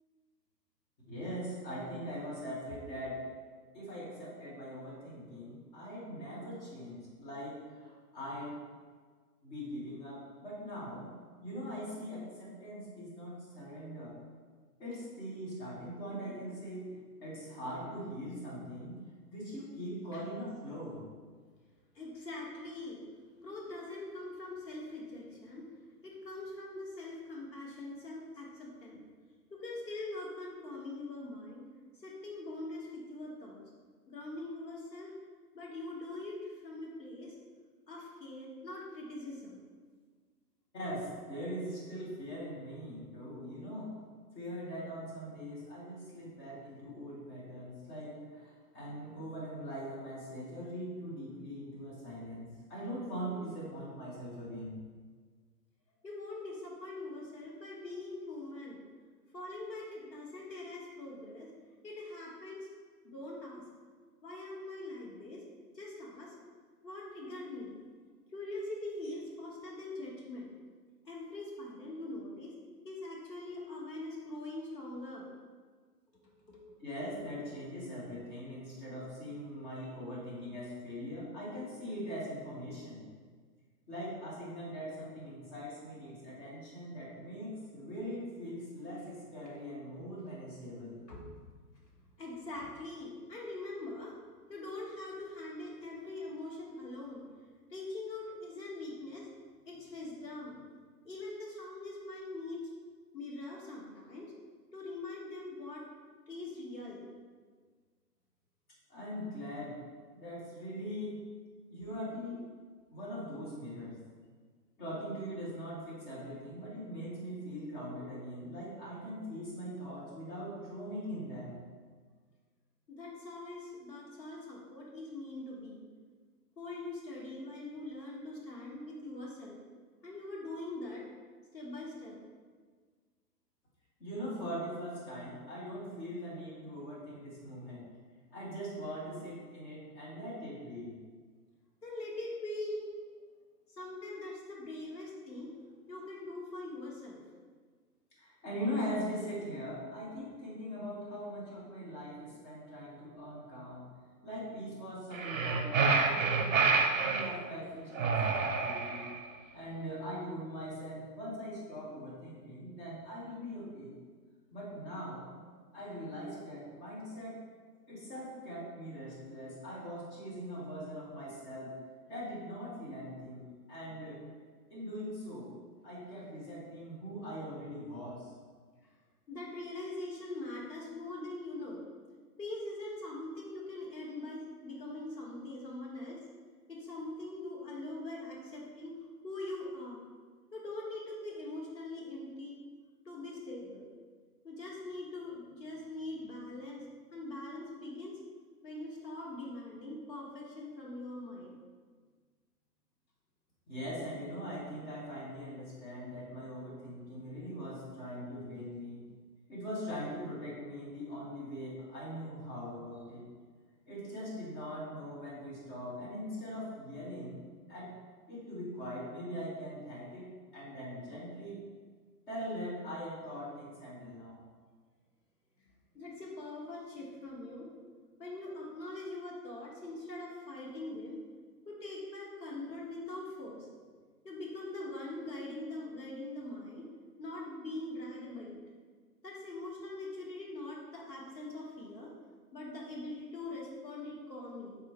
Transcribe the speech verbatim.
Yes, I think I was afraid that if I accepted my overthinking, I'd never change. Like, I'd be giving up. But now, you know, I see acceptance is not surrender. It's the starting point, I can say. It's hard to heal something which you keep calling a flow. Exactly. Growth doesn't come from self rejection, it comes from the self compassion, self acceptance. You can still work on calming your mind, setting boundaries with your thoughts, grounding yourself, but you do it from a place of care, not criticism. Yes, there is still fear in me too, you know. Fear that on some days I will slip back into old patterns like and overanalyze a message or read too deeply into a silence. I don't want to disappoint myself again. You won't disappoint yourself by being human. Falling back doesn't erase progress, it happens. Don't ask, why am I like this? Just ask, what triggered me? Curiosity heals faster than judgment. Every spiral you notice is actually awareness growing stronger. Yes, that changes everything. Instead of seeing my overthinking as failure, I can see it as information. Like a signal that something inside me needs attention that makes waiting feels less scary and more manageable. Exactly. And remember, you don't have to handle every emotion alone. Reaching out isn't weakness, it's wisdom. Even the strongest mind needs mirror sometimes to remind them what is real. I'm glad that's really you are the one of those mirrors. Talking to you does not fix everything, but it makes me feel grounded again, like I can face my thoughts without drowning in them. That's all is that's all support is meant to be. Hold you steady while you learn to stand with yourself. And you are doing that step by step. You know, for the first time, I don't feel the need to overthink this moment. I just want to sit in it and let it be. Then let it be. Sometimes that's the bravest thing you can do for yourself. And you know, as we sit here, I keep thinking about how much of my life is spent trying to earn calm. Like peace was so important, but I gave it up only after I faced myself completely. And uh, I told myself, once I stop overthinking, then I will be okay. But now I realized that mindset itself kept me restless. I was chasing a version of myself that did not feel anything. And uh, in doing so, I kept resenting who I already was. That realization matters more than you know. Peace isn't something you can earn by becoming something someone else. It's something you allow by accepting who you are. You don't need to be emotionally empty to be stable. You just need to just need balance, and balance begins when you stop demanding perfection from your mind. Yes, and you know, I think I finally understand that my overthinking really was trying to drain me. It was trying to protect me in the only way I knew how about it. It just did not know when to stop, and instead of yelling at it to be quiet, maybe I can thank it and then gently tell that I am got things handled now. That's a powerful shift from you. When you acknowledge your thoughts instead of fighting them, you take back control without force. You become the one guiding the guiding the mind, not being dragged by it. That's emotional maturity, not the absence of fear, but the ability to respond it calmly.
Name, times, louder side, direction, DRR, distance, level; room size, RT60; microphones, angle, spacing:
voice 1, 1.1-3.2 3.7-8.6 9.4-11.1 11.4-14.2 14.8-19.0 19.3-21.0 40.7-43.9 44.3-54.8 76.8-83.0 83.9-91.0 108.9-109.8 110.2-111.2 111.7-112.4 112.9-114.0 114.8-121.6 134.0-137.9 138.3-141.0 148.2-153.9 154.2-156.7 157.0-159.2 159.5-163.9 164.5-165.3 165.7-167.4 167.9-171.7 172.1-174.2 174.7-175.5 175.8-178.3 203.7-209.1 209.5-213.3 213.9-217.4 217.7-218.0 218.3-221.6 222.3-224.4, equal, 20° left, -7 dB, 1.2 m, -41 dB
voice 2, 21.9-23.0 23.4-25.6 26.0-29.0 29.5-31.6 32.0-33.6 34.1-35.1 35.5-37.3 37.9-39.6 56.0-58.8 59.3-61.5 61.8-62.7 63.0-63.6 64.2-65.4 65.7-66.3 66.8-67.7 68.3-70.5 71.0-72.5 72.8-75.3 76.5-76.8 91.1-91.3 91.9-94.1 94.5-97.2 97.7-99.3 99.7-100.6 101.0-102.6 103.1-104.3 104.7-105.8 106.3-107.1 111.8-111.9 122.9-125.8 126.6-129.6 130.0-131.0 131.5-132.2 141.8-142.9 143.7-145.5 145.9-147.2 173.9-174.0 179.3-181.8 182.4-186.2 186.7-188.9 189.2-190.0 190.5-192.6 193.0-193.9 194.4-196.8 197.1-198.2 198.6-201.5 225.9-227.7 228.2-231.2 231.6-233.7 234.2-236.9 237.2-238.6 239.2-242.1 242.5-244.8, left 2 dB, 80° left, -3 dB, 1.4 m, -42 dB
sound 1, 155.1-157.3 158.0-159.2, right 4 dB, 55° right, 0.7 m, -28 dB
3.8 x 3.2 x 4.3 m, 1.6 s
figure-of-eight pair, 130°, 49 cm